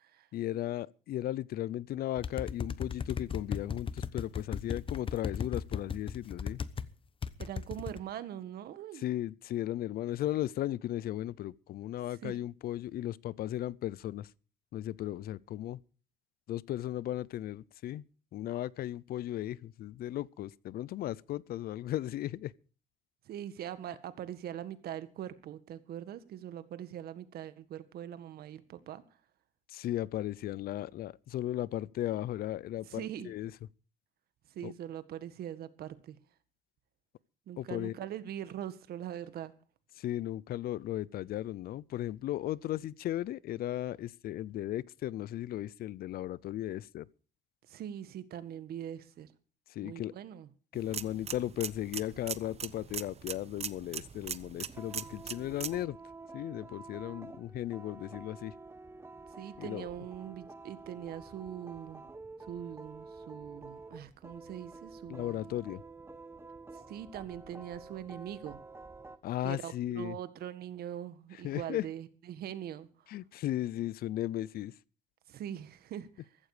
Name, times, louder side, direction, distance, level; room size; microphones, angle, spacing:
voice 1, 0.3-6.6 8.9-14.3 14.7-15.8 16.5-18.0 18.3-22.5 29.7-33.5 34.6-34.7 37.6-37.9 40.0-47.1 49.7-50.1 50.7-56.0 56.3-58.5 59.6-59.9 65.1-65.8 69.2-70.2 71.3-71.8 73.1-74.7, left 13 dB, 60° left, 0.6 m, -36 dB
sound 1, 2.2-6.9 7.2-8.0, left 6 dB, 30° left, 1.0 m, -36 dB
voice 2, 7.4-9.0 12.2-12.4 23.3-29.0 32.9-33.3 34.5-36.2 37.5-39.5 47.7-49.3 49.8-50.5 59.4-62.0 62.5-65.5 66.9-68.6 69.4-73.1 75.3-76.3, right 10 dB, 65° right, 1.8 m, -42 dB
sound 2, 50.7-55.8, right 8 dB, 40° right, 0.9 m, -41 dB
sound 3, 54.0-69.2, right 3 dB, 15° right, 1.3 m, -49 dB
15.0 x 14.0 x 5.0 m
cardioid pair, 110°, 17 cm